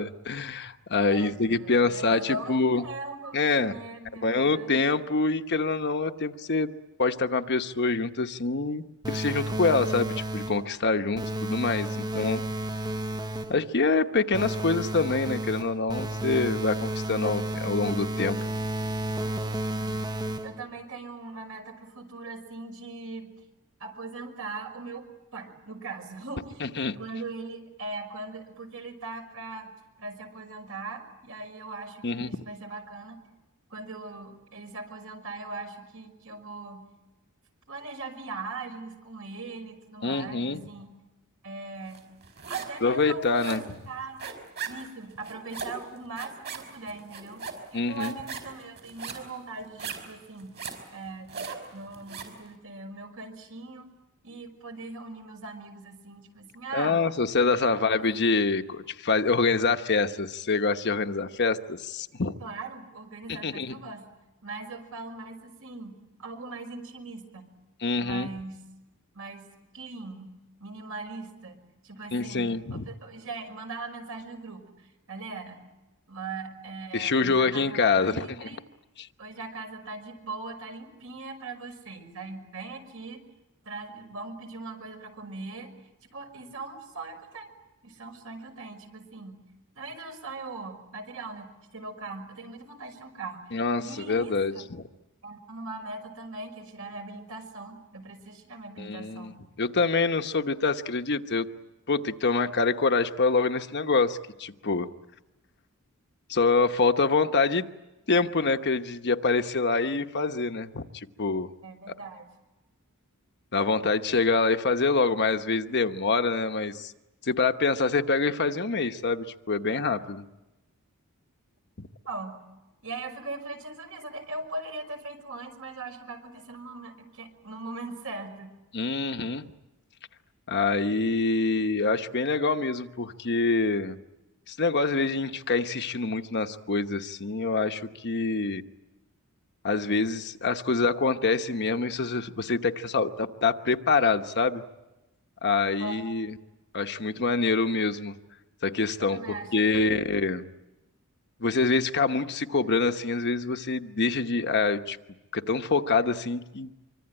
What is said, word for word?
Aí você tem que pensar, tipo, é, acompanhando o tempo e querendo ou não, é o tempo que você pode estar com uma pessoa junto assim e crescer junto com ela, sabe? Tipo, de conquistar juntos e tudo mais. Então, acho que é pequenas coisas também, né? Querendo ou não, você vai conquistando ao, ao longo do tempo. Eu também tenho uma meta para o futuro, assim, de aposentar o meu pai, no caso. Quando ele é, quando, porque ele tá para para se aposentar, e aí eu acho que isso vai Uhum. ser bacana. Quando eu- ele se aposentar, eu acho que, que eu vou planejar viagens com ele e tudo mais, Uhum. assim, até mesmo Aproveitar, né? aproveitar isso, aproveitar o máximo que eu puder, entendeu? E com amigos Uhum. também, eu tenho muita vontade de, tipo assim, é, no, no futuro ter o meu cantinho e poder reunir meus amigos assim, tipo assim, ah, Ah, se você é dessa vibe de tipo, faz- organizar festas, você gosta de organizar festas? claro, organizar festa eu gosto, mas eu falo mais assim, algo mais intimista, Uhum. mais, mais clean, minimalista. Tipo Sim, assim, ô, sim. pe- gente, mandar uma mensagem no grupo. Galera, va- é, Deixei o hoje jogo a aqui em casa tá casa. livre, hoje a casa tá de boa, tá limpinha pra vocês. Aí vem aqui, tra- vamos pedir uma coisa pra comer. Tipo, isso é um sonho que eu tenho. Isso é um sonho que eu tenho. Tipo assim, também tem um sonho material, né? De ter meu carro. Eu tenho muita vontade de ter um carro. Nossa, E isso verdade. entra numa meta também, que é tirar minha habilitação. Eu preciso tirar minha Hum, habilitação. eu também não soube, tá? Você acredita? Eu, pô, tem que ter uma cara e coragem pra ir logo nesse negócio, que, tipo, só falta vontade e tempo, né? que De, de aparecer lá e fazer, né? Tipo, É verdade. dá vontade de chegar lá e fazer logo, mas às vezes demora, né? Mas se parar pra pensar, você pega e faz em um mês, sabe? Tipo, é bem rápido. Ó, e aí eu fico refletindo sobre isso. Eu poderia ter feito antes, mas eu acho que vai acontecer no momento, que- no momento certo. Uhum. Aí, eu acho bem legal mesmo, porque esse negócio, às vezes, de a gente ficar insistindo muito nas coisas, assim, eu acho que às vezes as coisas acontecem mesmo e você você tem que estar tá, tá preparado, sabe? É, Aí, eu acho muito maneiro mesmo essa eu questão, também acho maneiro. porque você às vezes ficar muito se cobrando assim, às vezes você deixa de, ah, tipo, fica tão focado assim que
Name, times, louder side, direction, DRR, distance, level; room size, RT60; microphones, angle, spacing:
voice 1, 0.0-2.8 3.3-3.7 4.2-6.7 7.0-12.4 13.5-18.4 26.6-27.0 32.0-32.3 40.0-40.6 42.8-43.6 47.7-48.1 56.7-62.3 63.3-63.8 67.8-68.3 72.1-72.9 76.9-78.5 79.0-79.1 93.5-94.8 98.8-99.3 99.6-101.5 101.9-104.9 106.3-107.6 108.1-111.5 113.5-116.9 117.2-120.2 121.8-121.9 128.7-129.4 130.5-134.0 134.5-138.6 139.6-144.6 145.4-146.3 146.7-148.1 148.6-149.2 149.5-150.5 151.4-155.0 155.3-156.7, left 4 dB, 50° left, 7 dB, 1.1 m, -26 dB
voice 2, 1.0-5.0 19.7-20.1 20.4-23.3 23.8-25.1 25.3-26.6 27.0-29.7 30.0-33.2 33.7-36.9 37.7-40.9 41.4-42.0 42.5-44.4 44.6-47.4 47.7-50.6 50.9-51.4 51.7-53.9 54.2-57.0 57.7-58.1 62.4-64.1 64.4-67.5 67.9-68.6 69.1-69.5 69.7-70.3 70.6-71.6 71.8-75.6 76.1-78.6 79.2-83.2 83.6-85.7 86.1-87.5 87.8-89.3 89.8-93.5 93.8-94.7 95.2-99.4 111.6-112.3 122.1-122.4 122.8-128.6 145.8-146.0 149.1-149.5, right 3 dB, 70° right, 5 dB, 5.8 m, -40 dB
sound 1, 9.0-10.7 11.2-13.7 14.3-20.7, right 1 dB, 20° right, 0.9 m, -32 dB
sound 2, 41.9-42.8 43.1-52.4, right 5 dB, 50° right, 5.0 m, -39 dB
25.5 x 24.5 x 9.0 m, 1.0 s
head